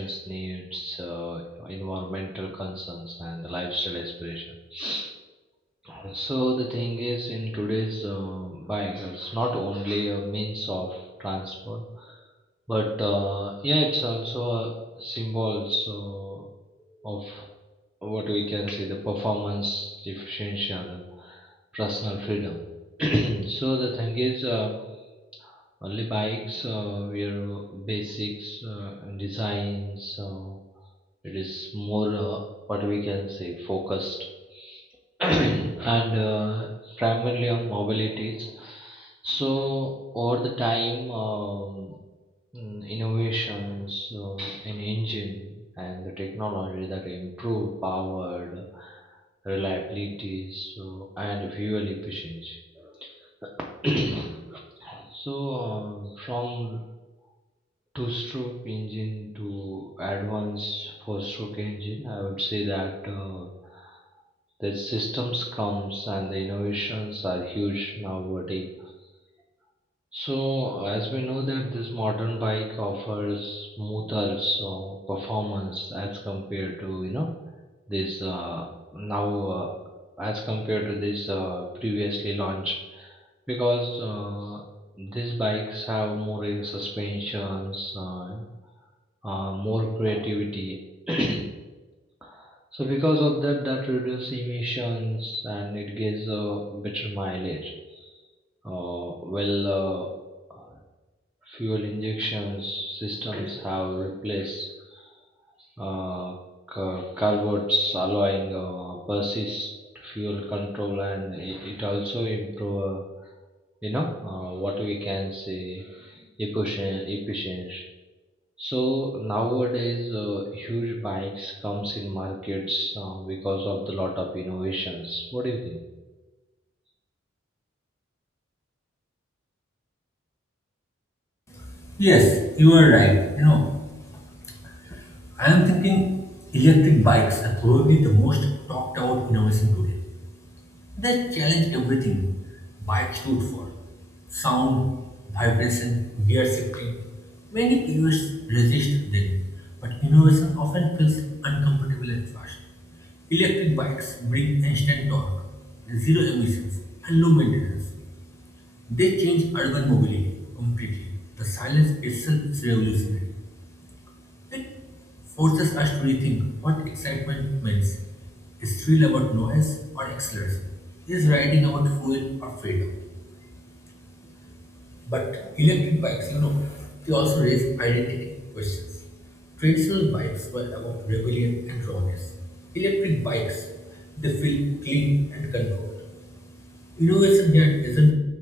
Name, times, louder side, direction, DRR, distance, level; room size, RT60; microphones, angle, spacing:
voice 1, 0.0-4.4 4.7-5.1 5.8-12.3 12.7-14.7 15.0-16.4 16.9-17.5 18.0-22.6 23.0-24.8 25.4-30.6 31.2-32.4 32.7-34.2 34.5-34.8 35.2-42.0 42.5-49.1 49.4-53.3 53.8-56.8 57.9-64.0 64.6-68.9 70.1-77.3 77.9-78.7 78.9-79.7 80.2-83.2 83.5-84.6 85.0-88.4 89.2-91.5 92.2-98.2 98.6-100.1 100.5-100.7 101.4-105.2 105.8-106.4 106.7-109.7 109.9-113.3 113.8-117.8 118.6-125.8, equal, 5° right, -2 dB, 0.3 m, -29 dB
voice 2, 131.5-140.0 141.0-143.7 144.3-144.9 145.3-149.3 149.8-152.7 153.0-155.3 155.9-156.7 157.0-157.9 158.9-161.1 161.4-163.2 164.5-164.6 165.4-168.0 168.6-170.7 171.1-172.9 174.2-188.1, equal, 15° left, 1 dB, 0.7 m, -22 dB
4.6 x 3.3 x 3.3 m, 1.2 s
head